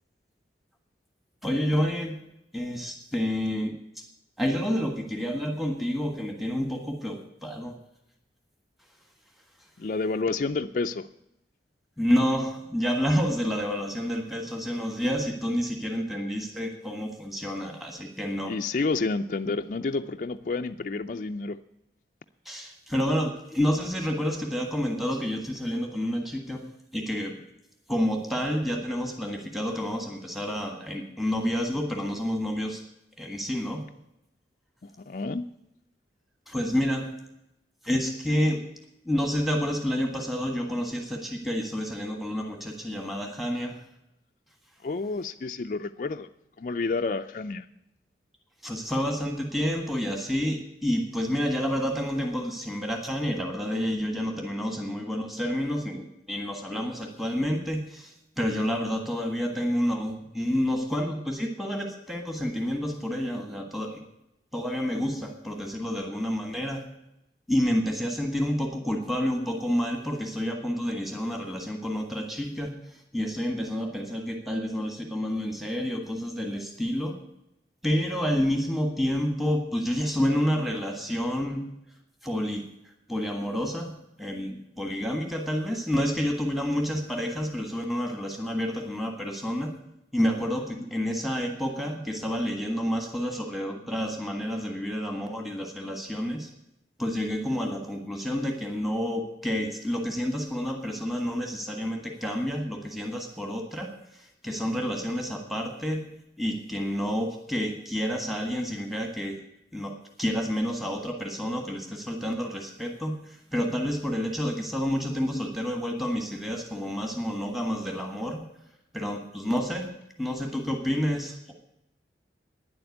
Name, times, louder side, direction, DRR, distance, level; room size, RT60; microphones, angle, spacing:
voice 1, 1.4-4.1 4.4-7.8 12.0-18.5 22.4-26.6 26.9-27.4 27.9-32.8 33.2-33.9 36.5-37.1 37.8-38.7 39.0-43.8 48.6-64.0 64.5-66.8 67.5-77.2 77.8-81.7 82.2-83.9 84.2-96.5 97.0-109.4 109.7-118.5 118.9-119.9 120.2-121.5, equal, ahead, 2 dB, 1.5 m, -29 dB
voice 2, 9.8-11.1 18.5-21.6 34.8-35.5 44.8-46.3 46.6-47.7, left 3 dB, 45° left, 6 dB, 0.4 m, -29 dB
10.0 x 7.9 x 9.6 m, 0.82 s
head